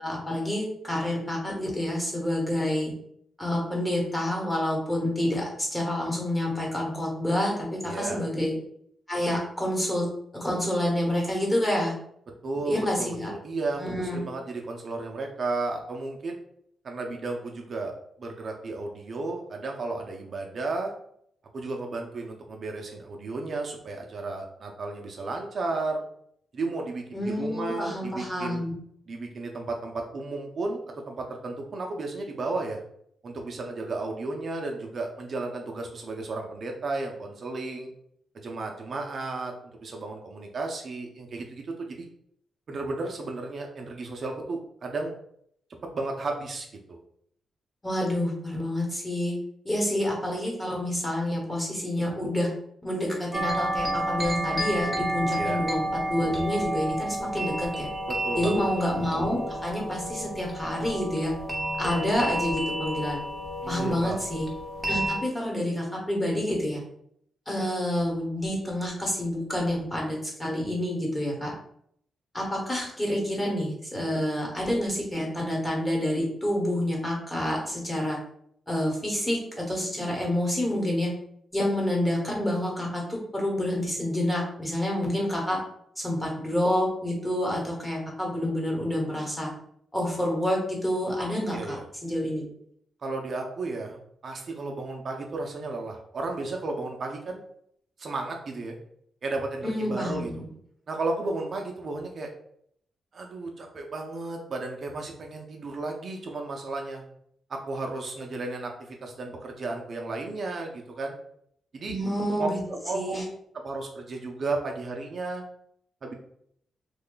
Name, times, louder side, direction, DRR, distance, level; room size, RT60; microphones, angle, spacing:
voice 1, 0.0-2.9 3.4-8.5 9.1-10.1 10.3-11.9 12.6-13.3 13.8-14.2 27.1-28.7 47.8-49.4 49.6-52.5 52.8-57.9 58.3-61.3 61.8-63.2 63.7-64.5 64.9-66.8 67.5-71.5 72.3-78.2 78.7-81.1 81.5-85.6 86.0-89.5 89.9-91.8 92.0-92.4 99.6-100.5 111.8-112.6 112.9-113.2, left 1 dB, 15° left, -2 dB, 1.1 m, -28 dB
voice 2, 7.8-8.3 12.4-16.4 16.8-20.9 21.5-26.0 26.5-28.6 29.1-32.8 33.2-37.9 38.4-39.5 39.8-42.1 42.7-45.1 45.9-47.0 55.3-55.7 58.1-58.7 63.6-64.2 91.5-91.8 93.0-97.4 98.0-98.8 99.2-100.3 100.9-102.3 103.1-107.0 107.5-111.2 111.7-112.0 112.4-113.2 113.5-115.4 116.0-116.1, right 3 dB, 45° right, 1 dB, 0.5 m, -33 dB
sound 1, 53.3-65.2, right 1 dB, ahead, 0.8 m, -31 dB
3.1 x 2.2 x 3.7 m, 0.68 s
wide cardioid pair, 135°, 0 cm